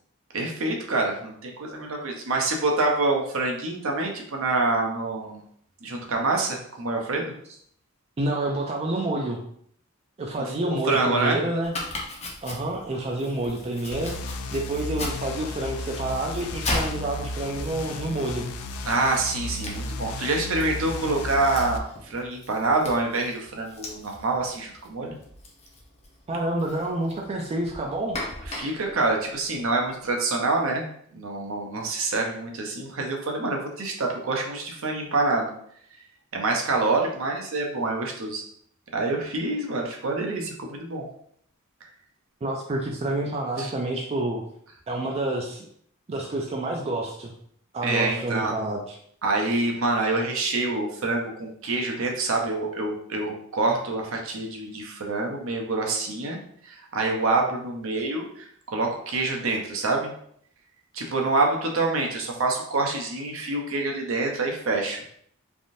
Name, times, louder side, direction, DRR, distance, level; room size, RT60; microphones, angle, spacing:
voice 1, 0.3-5.4 5.8-7.3 10.6-11.4 18.9-25.2 28.5-30.9 31.1-35.5 36.3-38.4 38.9-41.1 43.6-43.7 47.8-48.5 49.2-56.4 56.6-60.1 60.9-65.0, right 3 dB, 65° right, 1 dB, 0.6 m, -26 dB
voice 2, 8.2-9.4 10.2-11.7 12.4-14.1 14.5-18.5 26.3-28.2 42.4-44.4 44.9-45.7 46.1-47.3 47.7-49.0, right 1 dB, 30° right, -1 dB, 0.3 m, -28 dB
Domestic sounds home sounds, 11.6-30.1, left 2 dB, 30° left, 0.6 m, -39 dB
sound 1, 13.9-21.8, left 1 dB, 75° left, 0.3 m, -34 dB
3.4 x 2.6 x 2.5 m, 0.65 s
head